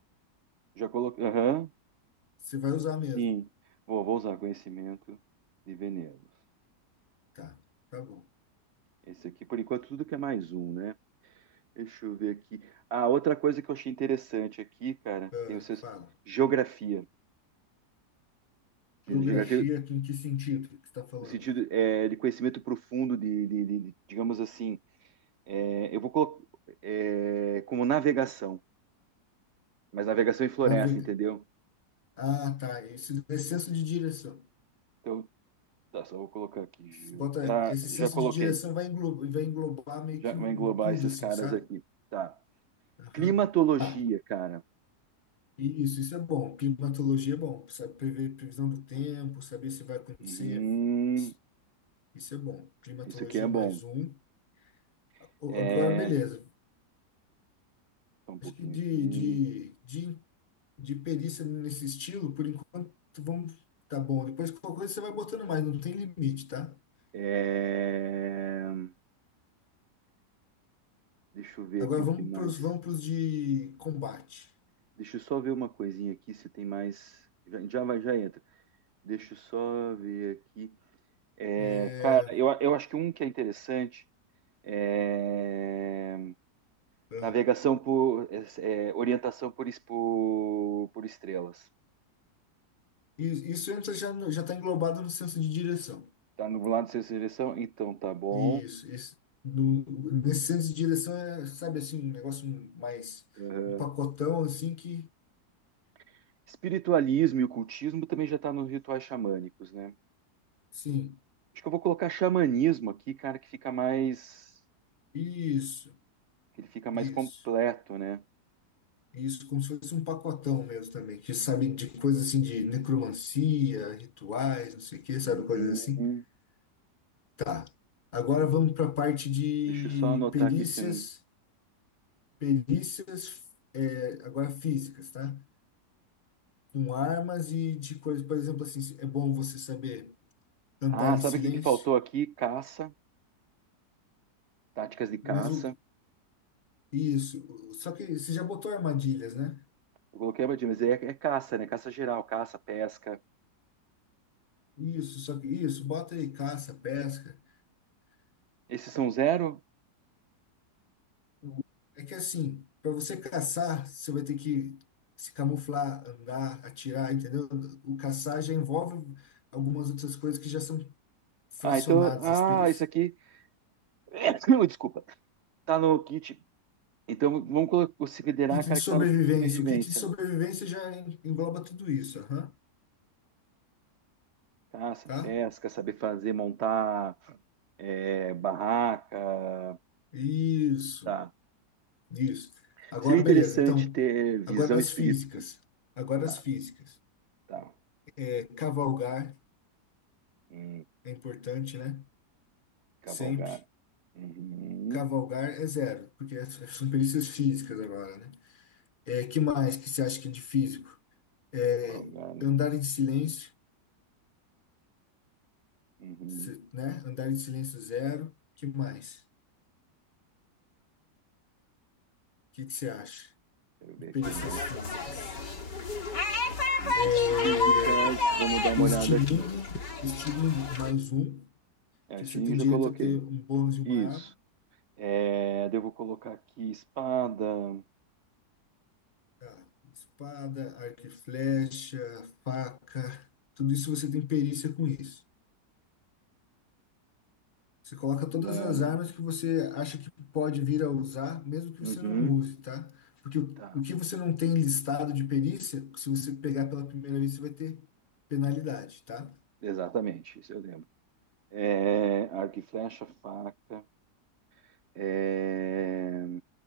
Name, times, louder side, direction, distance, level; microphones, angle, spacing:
voice 1, 0.8-1.7 3.1-3.5 3.9-5.2 5.7-6.2 9.1-10.9 11.8-15.8 16.3-17.0 19.1-19.6 21.2-24.8 25.5-26.4 26.8-28.6 29.9-31.4 35.0-35.3 35.9-38.6 40.2-41.8 42.1-42.3 43.1-44.6 50.2-51.3 53.1-53.8 55.5-56.1 58.3-59.4 67.1-68.9 71.4-71.9 72.2-72.5 75.0-77.2 77.5-78.3 79.1-80.7 81.4-84.0 84.6-86.3 87.2-91.7 96.4-98.6 103.4-103.9 106.5-109.9 111.6-114.5 116.6-118.2 125.2-126.2 128.4-128.5 129.7-130.5 130.8-131.0 140.9-142.9 144.8-145.7 150.1-153.2 158.7-159.6 171.6-173.4 174.1-175.0 175.7-176.4 177.1-179.0 179.4-180.1 184.7-187.3 187.8-189.8 191.1-191.3 192.8-195.1 196.3-196.4 197.5-197.7 200.5-200.8 203.0-203.6 204.2-205.0 211.9-212.5 216.0-216.5 223.8-224.6 226.8-227.0 227.4-229.4 232.1-233.1 233.9-234.3 235.0-237.8 248.4-248.9 251.8-252.3 259.6-260.8 261.5-263.8 265.0-266.4, right 9 dB, 70° right, 0.6 m, -30 dB
voice 2, 2.5-3.3 7.4-7.6 7.9-8.2 15.3-16.1 19.1-21.5 30.6-31.1 32.2-34.4 37.1-41.6 43.0-43.4 43.8-44.0 45.6-50.7 51.2-51.3 52.1-54.1 55.4-56.4 58.4-60.2 60.8-63.6 63.9-66.8 71.8-74.5 81.6-82.3 87.1-87.4 93.2-96.1 98.3-99.1 99.4-103.2 103.7-105.1 110.7-111.2 115.1-115.9 116.9-117.3 119.1-126.1 127.4-127.7 128.1-131.2 132.4-133.4 133.7-135.4 136.7-140.1 140.8-141.7 145.2-145.7 146.9-149.6 154.8-157.4 161.4-161.6 162.0-164.8 165.2-170.9 171.6-172.7 178.5-182.5 185.1-185.4 190.1-191.1 192.1-192.5 192.9-193.9 194.5-195.5 196.0-196.9 198.2-199.4 201.0-202.0 203.1-203.6 204.9-208.6 209.1-211.0 211.5-213.5 216.4-218.3 218.6-219.2 222.5-223.3 224.0-225.4 226.9-228.2 228.8-231.5 232.2-234.2 239.4-239.6 240.2-243.3 243.6-245.2 247.8-257.8 258.3-259.4, left 8 dB, 60° left, 0.5 m, -31 dB
sound 1, 224.2-230.9, left 3 dB, 75° left, 3.7 m, -30 dB
omnidirectional pair, 1.8 m